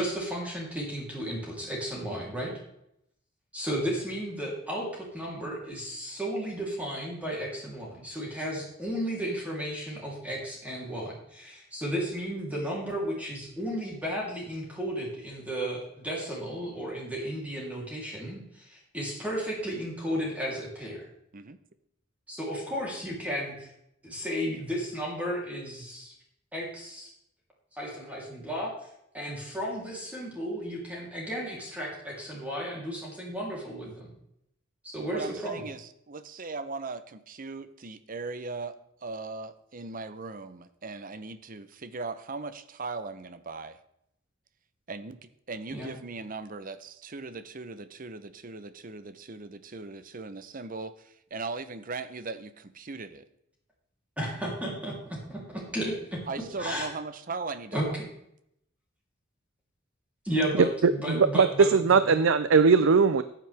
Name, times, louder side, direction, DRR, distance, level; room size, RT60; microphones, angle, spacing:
voice 1, 0.0-2.5 3.5-21.1 22.3-23.7 24.0-26.1 26.5-27.1 27.7-28.7 29.1-34.1 34.8-35.6 45.7-45.9 54.2-56.9 57.7-58.1 60.2-62.2, equal, 5° right, -4 dB, 3.2 m, -34 dB
voice 2, 35.1-38.8 39.0-43.8 44.9-53.3 56.3-58.0, right 3 dB, 45° right, 12 dB, 0.8 m, -39 dB
voice 3, 60.8-63.2, right 5 dB, 80° right, 13 dB, 0.5 m, -20 dB
14.0 x 9.1 x 3.5 m, 0.76 s
head